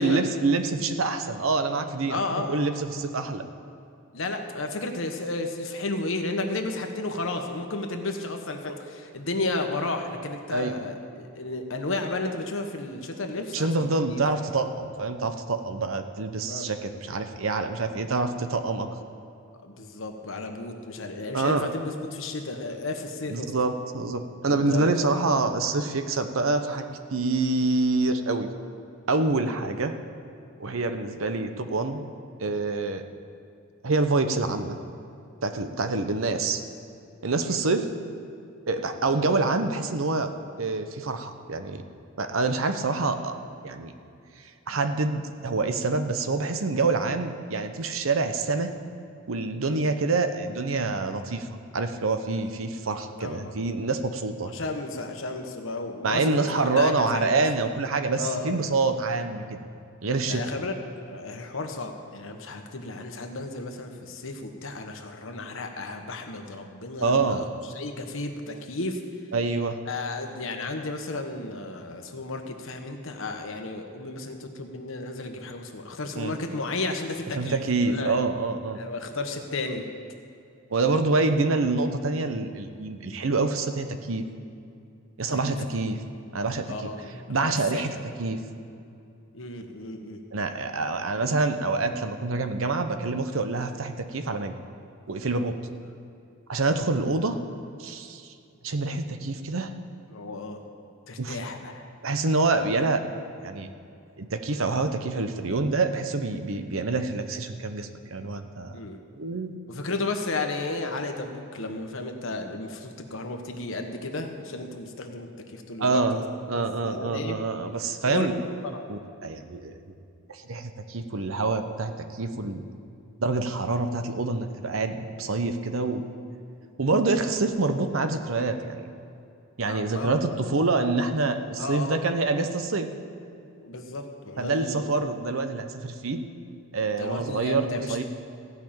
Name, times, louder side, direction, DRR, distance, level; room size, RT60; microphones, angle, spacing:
voice 1, 0.0-2.2 2.5-3.5 10.5-10.8 13.5-18.9 21.3-21.7 23.3-26.8 27.1-28.5 29.1-29.9 30.6-32.1 32.4-33.0 33.8-34.8 35.4-36.6 37.2-37.9 38.7-40.3 40.6-41.8 42.2-43.3 43.6-43.9 44.7-48.7 49.3-54.5 56.0-59.6 60.0-60.4 67.0-67.4 69.3-69.8 76.2-76.3 77.4-78.8 80.7-84.3 85.2-86.0 86.3-86.9 87.3-87.9 88.2-88.4 90.3-94.5 95.1-95.6 96.5-97.4 97.8-98.2 98.6-99.7 101.2-101.4 102.0-103.0 103.4-103.7 104.2-108.8 109.2-109.5 115.8-116.2 116.5-118.3 118.9-119.9 120.3-122.6 123.2-126.0 126.8-128.8 129.6-132.9 134.4-136.2 136.7-138.0, right 3 dB, 70° right, 8 dB, 0.8 m, -26 dB
voice 2, 2.1-2.7 4.1-14.2 16.5-16.7 19.6-23.5 24.4-25.1 37.3-37.6 49.6-49.8 53.1-53.5 54.4-56.5 56.8-57.3 58.2-58.6 60.3-60.7 61.1-67.5 67.7-69.0 69.9-77.6 77.8-78.1 78.7-79.9 86.7-88.0 89.3-90.2 100.1-100.6 101.1-101.9 108.7-109.0 109.7-116.2 116.5-117.4 118.0-118.3 118.6-118.8 129.6-130.4 131.6-132.0 133.6-134.9 137.0-138.0, left 2 dB, 70° left, 4 dB, 1.2 m, -33 dB
15.5 x 5.9 x 8.7 m, 2.5 s
head